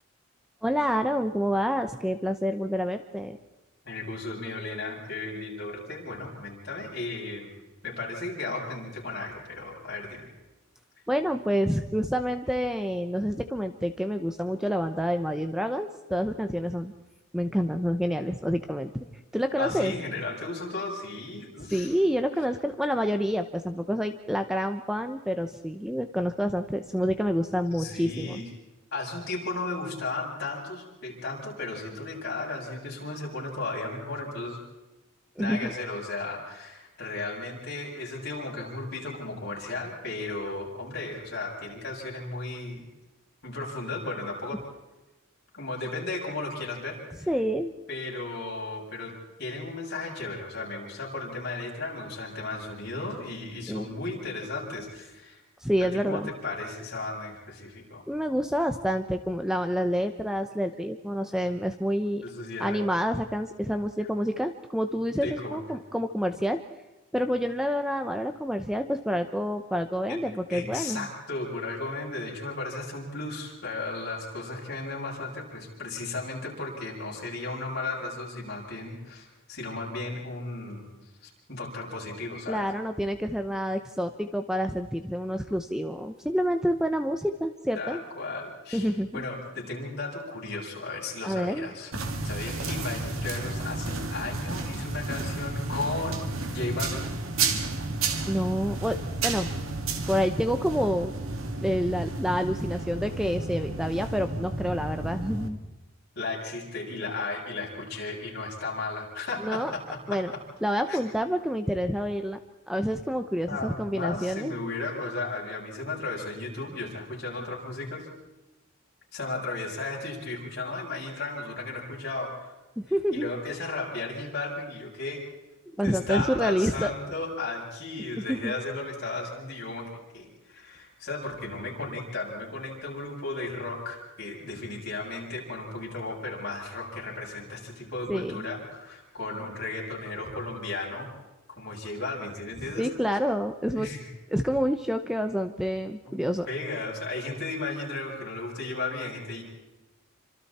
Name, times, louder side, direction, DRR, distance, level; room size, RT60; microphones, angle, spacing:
voice 1, 0.6-3.4 11.1-16.9 17.3-19.1 19.3-19.9 21.7-28.4 35.4-35.7 47.3-47.7 53.7-53.9 55.6-56.3 58.1-62.2 62.6-66.6 67.1-71.1 82.5-88.0 88.7-89.2 91.2-91.7 98.3-99.5 100.1-101.1 101.6-105.6 109.4-109.7 110.1-110.3 110.6-112.4 112.7-114.5 122.8-123.3 125.8-126.9 128.1-128.5 138.1-138.4 142.8-143.9 144.3-146.5, equal, 5° right, 7 dB, 0.8 m, -28 dB
voice 2, 3.8-7.5 7.8-10.3 19.6-21.9 27.7-28.5 28.9-34.6 35.4-42.8 43.4-44.6 45.5-47.3 47.9-49.1 49.4-55.4 55.8-58.0 62.2-62.8 65.2-65.6 70.1-70.2 70.5-80.9 81.2-82.7 87.8-91.9 92.2-96.2 96.5-97.1 106.2-110.4 110.9-111.0 113.5-118.1 119.1-122.5 123.1-125.2 125.8-141.1 141.5-142.9 143.7-144.0 146.0-146.2 146.5-149.4, left 3 dB, 50° left, -3 dB, 7.4 m, -35 dB
sound 1, 91.9-105.5, right 3 dB, 75° right, 2.2 m, -32 dB
28.0 x 26.0 x 4.3 m, 1.1 s
head